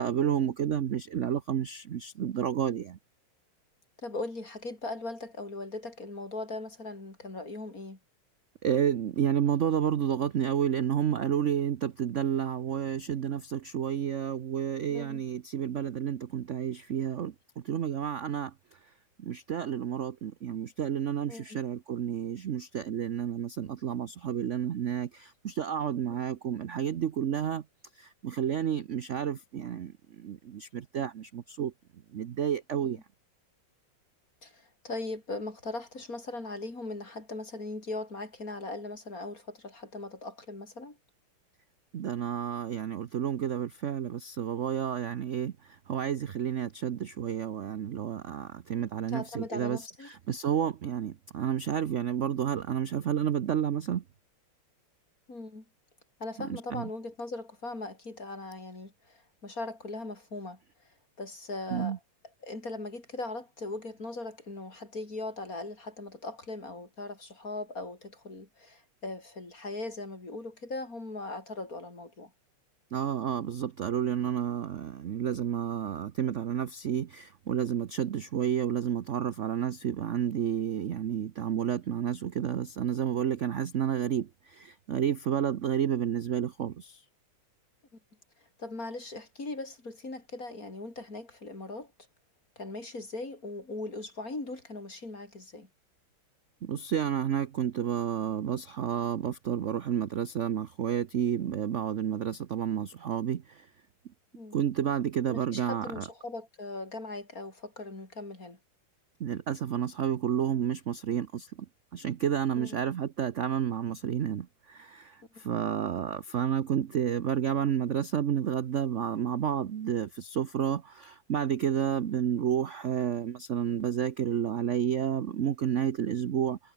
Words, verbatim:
أقابلهم وكده مش العلاقة مش مش للدرجة دي يعني. طب قُل لي حكيت بقى لوالدك أو لوالدتك الموضوع ده مثلًا كان رأيهم إيه؟ آآ يعني الموضوع ده برضه ضغطني أوي، لإن هُم قالوا لي: "أنت بتتدلّع وشِد نَفْسك شوية وإيه إمم. يعني تسيب البلد اللي أنت كنت عايش فيها." قل قُلت لهم: "يا جماعة أنا مشتاق للإمارات، م يعني مشتاق لإن أنا أمشي في إمم. شارع الكورنيش، مشتاق لإن أنا مثلًا أطلع مع صحابي اللي أنا هناك، مشتاق أقعد إمم. معاكم." الحاجات دي كُلّها مخلّياني مش عارف يعني م مش مرتاح، مش مبسوط، متضايق أوي إمم. يعني. طيب ما اقترحتش مثلًا عليهم إن حد مثلًا ييجي يقعد معاك هنا على الأقل مثلًا أول فترة لحد ما تتأقلم مثلًا؟ ده أنا يعني قُلت لهم كده بالفعل، بس بابايا يعني إيه، هو عايز يخلّيني أتشد شوية ويعني اللي هو أعتمد على نَفْسي تعتمد وكده، على بس نفسك؟ بس هو يعني أنا مش عارف يعني برضه هل أنا مش عارف هل أنا باتدلّع مثلًا؟ إمم. أنا أنا فاهمة مش طبعًا عارف. وجهة نظرك وفاهمة أكيد أنا يعني مشاعرك كلّها مفهومة، بس إمم. أنت لمّا جيت كده عرضت وجهة نظرك إنه حد ييجي يقعد على الأقل لحد ما تتأقلم أو تعرف صحاب أو تدخل آآ في الحياة زي ما بيقولوا كده، هم اعترضوا على الموضوع. آه، آه، بالضبط، قالوا لي إن أنا يعني لازم أعتمد على نَفْسي ولازم أتشد شوية ولازم أتعرّف على ناس ويبقى عندي يعني تعاملات مع ناس وكده، بس أنا زي ما باقول لِك أنا حاسس إن أنا غريب، غريب في بلد غريبة بالنسبة لي خالص. إمم. طب معلش احكِ لي بس روتينك كده يعني وأنت هناك في الإمارات كان ماشي إزاي و والأسبوعين دول كانوا ماشيين معاك إزاي؟ بُصّي، أنا هناك كنت ب باصحى، بافطر، باروح المدرسة مع أخواتي، ب باقعد المدرسة طبعًا مع صحابي، إمم. كنت بعد كده ما فيش حد من بارجع. صحابك جه معاك أو فكّر إنه يكمّل هنا؟ للأسف أنا أصحابي كلّهم مش مصريين أصلًا، عشان كده أنا مش إمم. عارف حتى أتعامل مع المصريين هنا. ف إمم. فأنا كنت بارجع بقى من المدرسة بنتغدى مع مع بعض في السفرة، بعد كده بنروح آه، مثلًا باذاكر اللي عليَّ، ممكن نهاية الأسبوع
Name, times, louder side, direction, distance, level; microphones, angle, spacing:
voice 1, 0.0-3.0 8.6-18.8 19.2-27.6 27.9-31.7 32.1-33.0 41.9-54.0 56.4-56.9 61.7-62.0 72.9-87.0 96.6-103.7 104.5-106.0 109.2-111.5 111.9-126.6, right 9 dB, 60° right, 0.7 m, -30 dB
voice 2, 4.0-8.0 14.9-15.2 21.3-21.6 34.4-41.0 49.1-50.1 55.3-55.6 56.2-60.6 61.2-62.0 62.4-72.3 88.6-91.9 92.6-95.7 104.3-104.6 105.3-108.6 112.6-112.8 115.3-115.4, left 2 dB, 40° left, 5.5 m, -39 dB
omnidirectional pair, 2.3 m